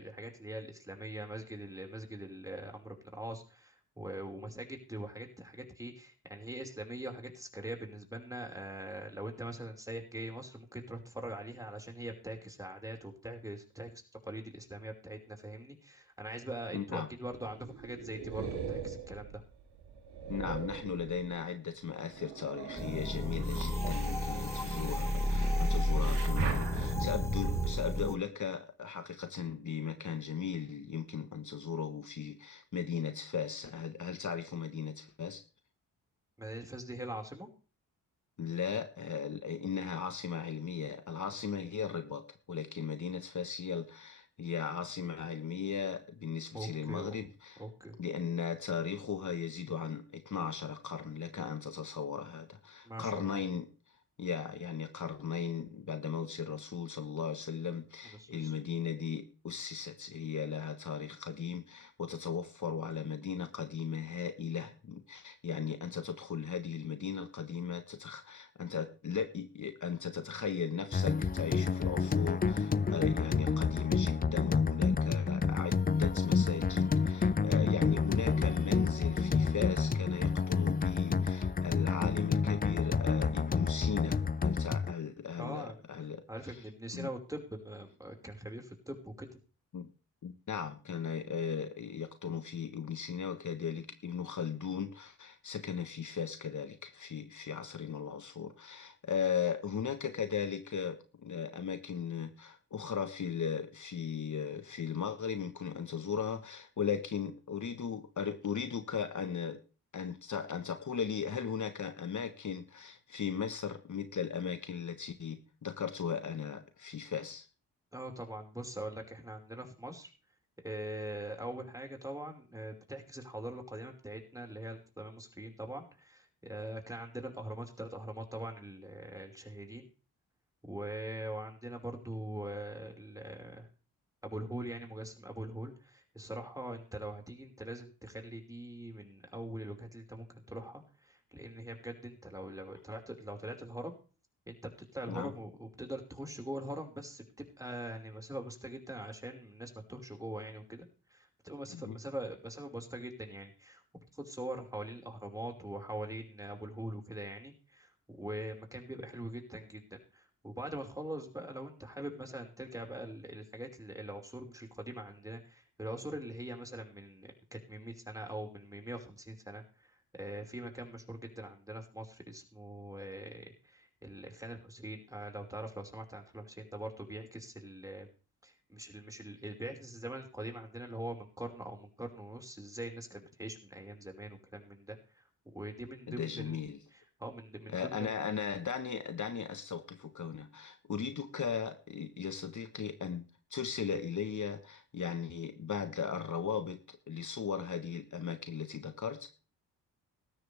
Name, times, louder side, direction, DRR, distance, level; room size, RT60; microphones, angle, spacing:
voice 1, 0.0-19.4 36.4-37.5 46.5-47.3 47.6-48.0 52.8-53.4 58.1-58.5 85.4-85.8 86.3-89.3 117.9-120.1 120.6-129.9 130.6-133.7 134.2-144.0 144.5-144.6 144.9-153.8 154.1-159.9 160.1-178.1 178.4-185.2 185.5-186.6 186.9-188.1, right 1 dB, 10° right, 3 dB, 5.3 m, -43 dB
voice 2, 16.7-17.1 20.3-35.4 38.4-47.6 48.0-53.7 54.2-86.6 86.9-87.1 89.7-89.9 90.2-109.6 109.9-117.5 145.1-145.3 151.7-152.0 186.1-186.8 187.7-193.2 193.5-199.3, left 7 dB, 50° left, 9 dB, 1.5 m, -37 dB
wind gurgle, 17.3-21.5 22.0-27.7, right 5 dB, 80° right, 3.2 m, -39 dB
sound 1, 22.8-28.1, left 1 dB, 5° left, 1.4 m, -32 dB
sound 2, 70.9-84.9, left 5 dB, 25° left, 0.6 m, -29 dB
18.0 x 13.5 x 3.5 m, 0.36 s
supercardioid pair, 50°, 39 cm